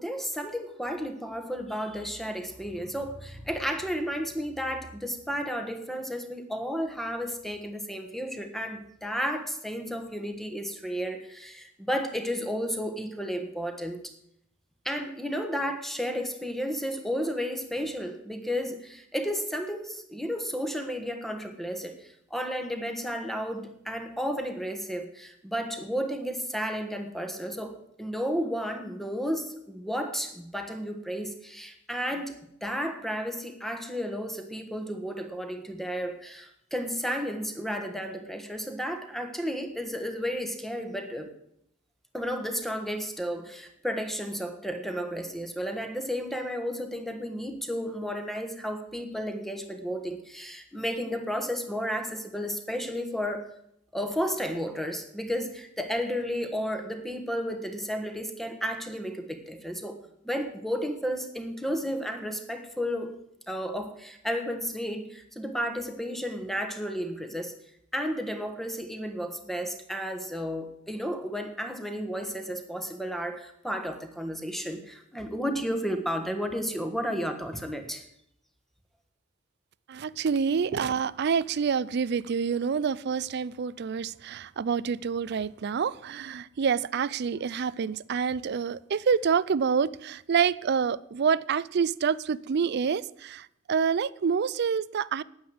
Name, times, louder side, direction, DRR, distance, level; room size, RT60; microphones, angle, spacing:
voice 1, 0.0-14.0 14.8-32.3 32.6-41.3 42.1-53.5 53.9-60.0 60.2-63.1 63.5-67.5 67.9-78.1, equal, ahead, 6 dB, 1.3 m, -32 dB
voice 2, 79.9-95.2, right 6 dB, 55° right, 20 dB, 0.4 m, -27 dB
9.6 x 9.4 x 7.7 m, 0.75 s
head